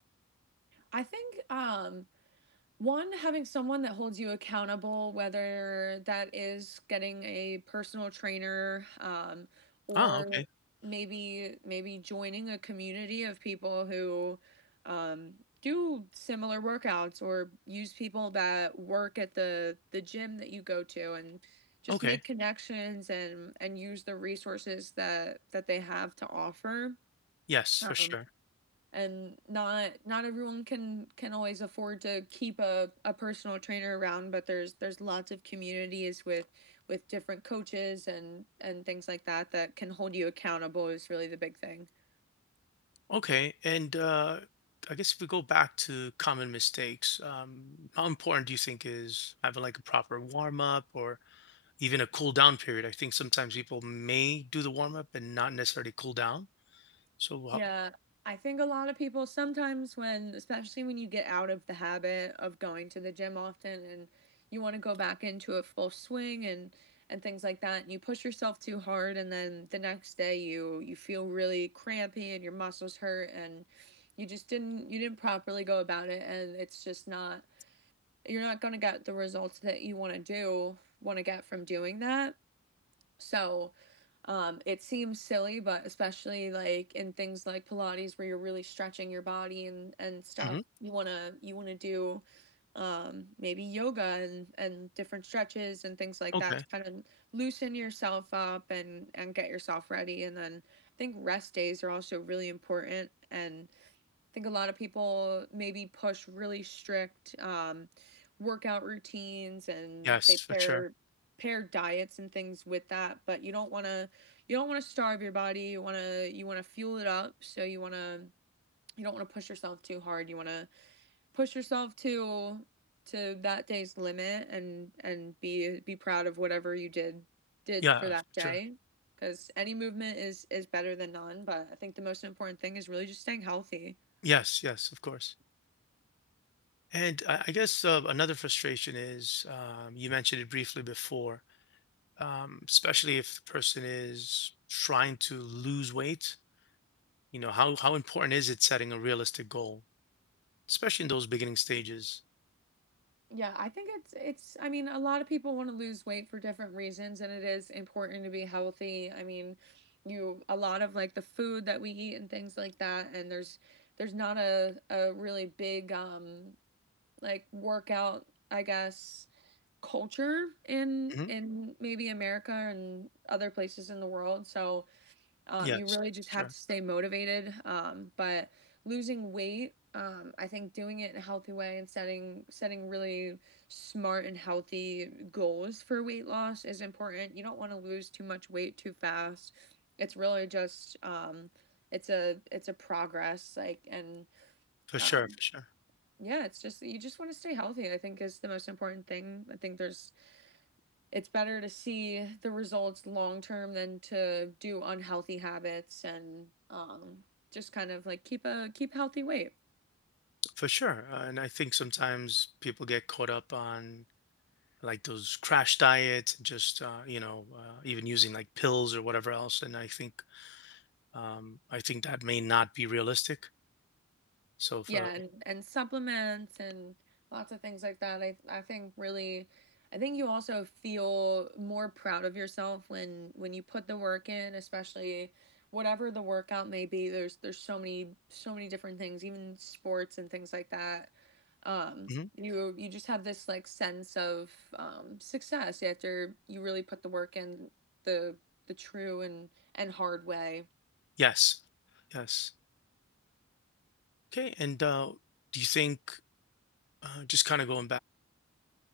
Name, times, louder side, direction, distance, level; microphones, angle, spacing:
voice 1, 0.9-2.1 2.8-10.4 10.8-14.5 14.8-15.4 15.6-21.4 21.8-27.0 27.8-28.2 28.9-41.9 57.5-57.9 58.3-64.1 64.5-77.4 78.2-82.3 83.2-83.7 84.2-92.4 92.7-97.0 97.3-100.6 101.0-103.9 104.3-110.9 111.4-118.3 119.0-120.9 121.3-122.6 123.1-127.3 127.7-128.8 129.2-134.0 153.3-159.7 160.1-166.6 167.2-168.2 168.5-169.2 169.8-174.8 175.5-178.5 178.9-183.4 183.7-189.7 190.0-191.5 191.9-194.5 195.0-195.2 196.2-200.4 201.1-207.2 207.5-209.5 224.9-226.9 227.3-229.5 229.9-235.3 235.7-241.1 241.6-242.1 242.4-247.7 248.0-248.4 248.7-249.5 249.7-250.7, right 3 dB, 55° right, 1.8 m, -36 dB
voice 2, 9.9-10.4 21.9-22.2 27.5-28.2 43.1-44.5 44.9-51.2 51.8-56.5 57.2-57.6 90.4-90.6 96.3-96.6 110.0-110.8 127.8-128.1 128.4-128.6 134.2-135.3 136.9-141.4 142.2-146.4 147.3-149.8 150.7-152.2 171.1-171.3 175.6-176.0 176.4-176.5 194.9-195.6 210.6-214.0 214.8-220.8 221.1-223.4 224.6-225.1 242.1-242.3 251.2-251.6 252.1-252.5 254.3-255.2 255.5-256.2 257.0-258.0, left 7 dB, 60° left, 0.7 m, -31 dB
head